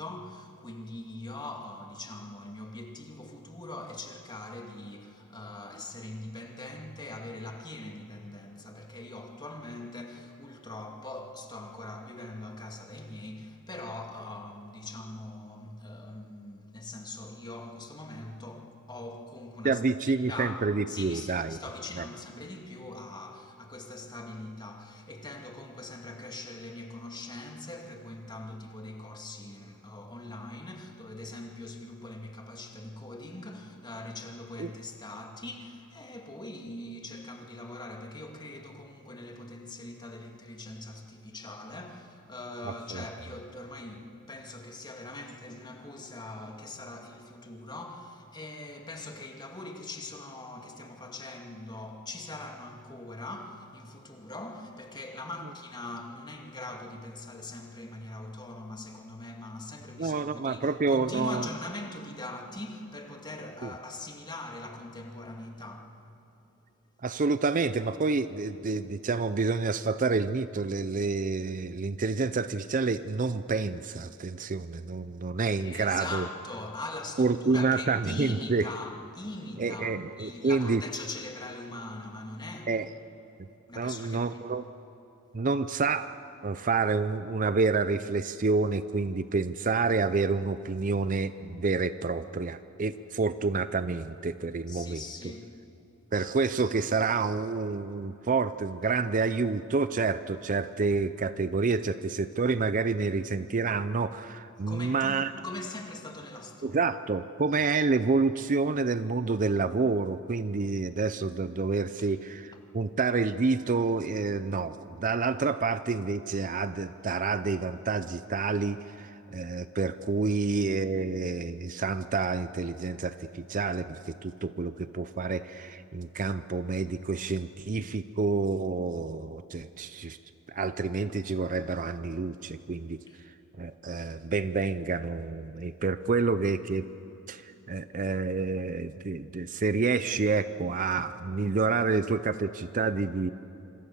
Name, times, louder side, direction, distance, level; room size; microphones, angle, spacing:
voice 1, 0.0-66.0 75.6-82.7 83.7-84.4 94.7-95.5 104.7-106.8 112.0-112.1 112.5-112.6 133.1-133.2, left 2 dB, 20° left, 2.3 m, -42 dB
voice 2, 19.6-21.6 22.0-22.1 34.6-34.7 42.6-43.0 60.0-61.5 63.6-63.7 67.0-76.3 77.2-78.7 79.6-80.8 82.7-82.9 83.8-84.6 85.3-86.1 86.4-95.0 96.1-105.3 106.6-130.2 130.5-136.9 137.3-143.3, right 4 dB, 40° right, 0.5 m, -28 dB
26.5 x 26.0 x 7.2 m
head